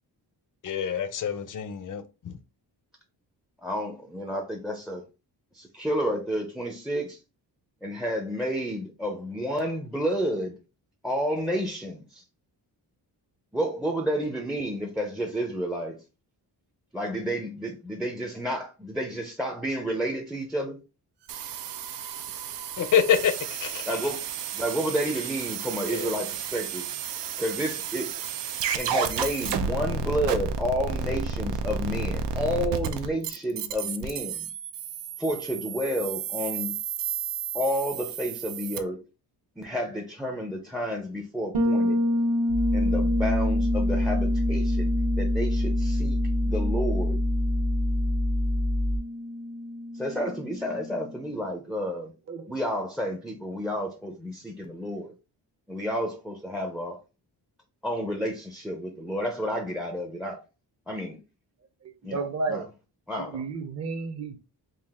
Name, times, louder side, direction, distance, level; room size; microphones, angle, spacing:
voice 1, 0.6-2.4 22.8-23.9 25.9-26.1, left 7 dB, 50° left, 0.6 m, -26 dB
voice 2, 3.6-5.0 5.5-7.2 7.8-10.6 11.0-12.2 13.5-16.0 16.9-20.8 23.9-24.3 24.5-26.9 27.4-28.1 28.8-34.5 35.2-36.7 37.5-39.0 39.6-42.0 42.7-46.2 46.4-47.2 49.9-52.1 52.5-55.1 55.7-57.0 57.8-60.4 60.9-61.2 62.0-62.2 62.5-62.6 63.1-63.4, equal, ahead, 0.5 m, -30 dB
sound 1, 21.3-38.8, right 6 dB, 85° right, 0.6 m, -32 dB
Bass guitar, 41.5-51.2, left 1 dB, 65° right, 1.0 m, -29 dB
sound 2, 42.5-49.0, left 1 dB, 85° left, 0.8 m, -26 dB
voice 3, 62.1-62.7 63.2-64.4, right 4 dB, 40° right, 0.7 m, -31 dB
4.0 x 2.4 x 3.4 m
wide cardioid pair, 125°, 41 cm